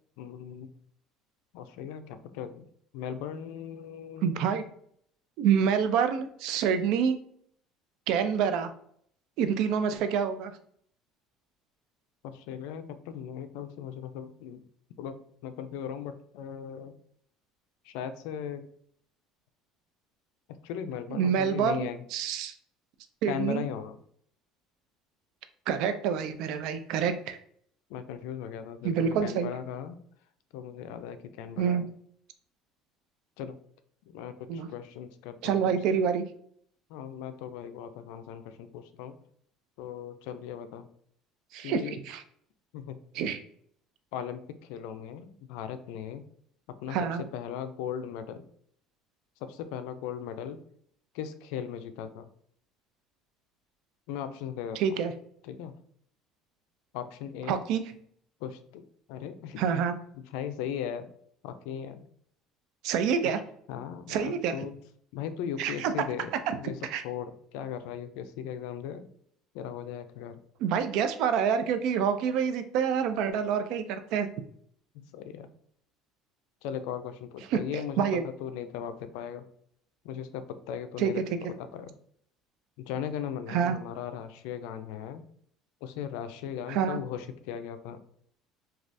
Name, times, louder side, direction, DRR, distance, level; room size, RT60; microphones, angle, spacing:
voice 1, 0.2-0.7 1.5-2.7 2.9-4.4 12.2-14.6 15.0-16.9 17.8-18.6 20.6-22.0 23.3-24.0 27.9-30.0 30.5-31.8 33.4-33.6 34.1-35.8 36.9-39.2 39.8-40.9 41.6-42.0 42.7-43.0 44.1-46.2 46.8-47.0 47.3-48.4 49.4-50.6 51.1-52.3 54.1-55.0 55.4-55.8 56.9-57.6 58.4-59.6 60.1-61.1 61.4-62.1 63.2-63.3 63.7-64.8 65.1-66.3 66.6-66.8 67.0-69.1 69.5-70.4 74.9-75.5 76.6-79.4 80.0-81.9 82.8-85.2 85.8-88.0, left 9 dB, 80° left, 10 dB, 0.3 m, -38 dB
voice 2, 4.2-4.6 5.4-7.2 8.1-8.7 9.4-10.5 21.1-22.5 23.2-23.7 25.7-27.4 28.8-29.5 31.6-31.9 34.5-34.7 35.4-36.3 41.5-42.2 43.1-43.4 46.9-47.2 54.8-55.1 57.5-57.8 59.6-59.9 62.8-63.4 64.1-64.5 65.6-65.9 66.5-66.6 66.8-67.0 70.6-74.3 77.5-77.6 78.0-78.2 81.0-81.2 83.5-83.8 86.7-87.0, right 7 dB, 70° right, 10 dB, 0.3 m, -27 dB
2.5 x 2.3 x 3.2 m, 0.64 s
cardioid pair, 125°, 0 cm